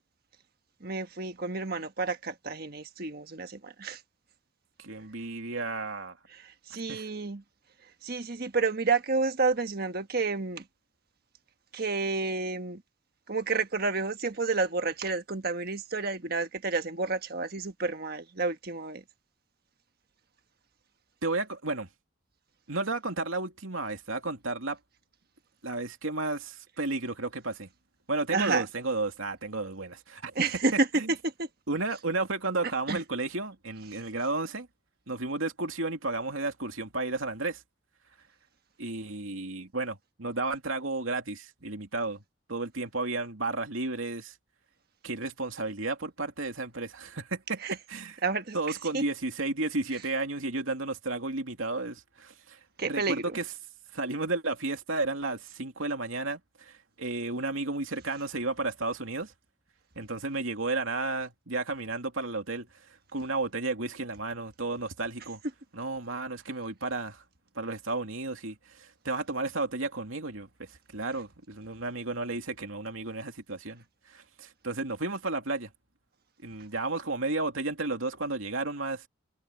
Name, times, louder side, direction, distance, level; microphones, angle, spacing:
voice 1, 0.8-4.0 6.3-7.4 8.0-10.6 11.7-12.8 13.3-19.0 28.3-28.6 30.3-30.9 31.2-31.5 32.9-33.0 47.6-47.7 48.2-48.6 48.9-49.0 52.8-53.4, right 4 dB, 50° right, 1.4 m, -30 dB
voice 2, 4.8-6.2 6.9-7.0 21.2-21.9 22.7-24.8 25.6-27.7 28.1-30.3 30.7-31.1 31.7-34.7 35.1-37.6 38.8-42.2 42.5-44.3 45.0-47.6 47.9-48.2 48.5-53.5 53.9-59.3 60.0-62.7 63.1-65.4 65.7-67.2 67.5-70.5 70.9-75.7 76.4-79.0, right 3 dB, 85° right, 2.7 m, -33 dB
head